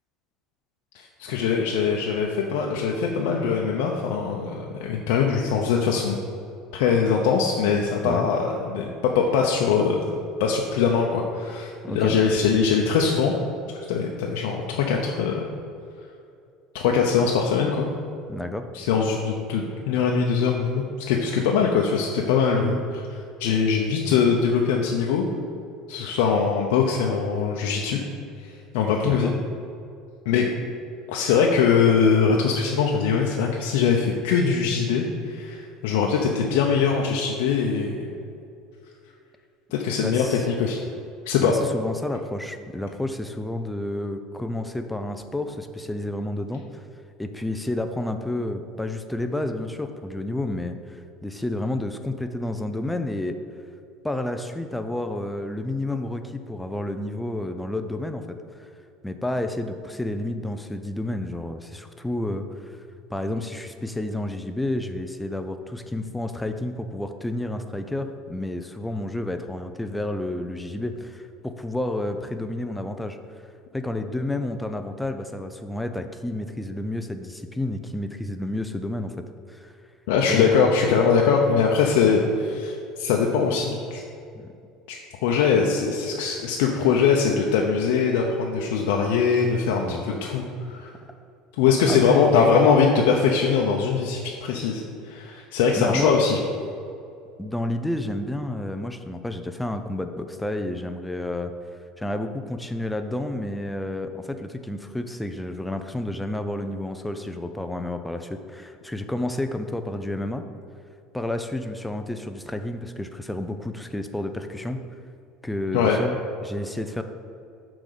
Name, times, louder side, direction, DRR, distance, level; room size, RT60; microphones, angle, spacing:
voice 1, 0.9-6.2 6.7-13.3 13.9-15.4 16.7-17.9 18.7-22.8 23.4-25.3 25.9-28.0 28.4-29.3 30.3-30.5 31.1-38.1 39.7-40.8 41.3-41.5 80.1-84.0 84.9-85.0 85.2-90.9 91.6-96.4 115.7-116.0, left 6 dB, 80° left, 0 dB, 0.7 m, -22 dB
voice 2, 11.8-12.2 18.3-18.7 22.6-22.8 29.0-29.3 40.0-40.5 41.4-46.8 47.2-53.4 54.0-58.7 59.0-62.8 63.1-73.2 73.7-79.1 79.5-79.7 80.3-80.7 84.3-84.5 89.8-90.3 91.9-92.4 95.8-96.1 97.4-101.5 102.0-110.4 111.1-114.8 115.4-117.0, left 1 dB, 5° left, 7 dB, 0.5 m, -30 dB
6.1 x 5.1 x 6.7 m, 2.6 s
cardioid pair, 130°, 0 cm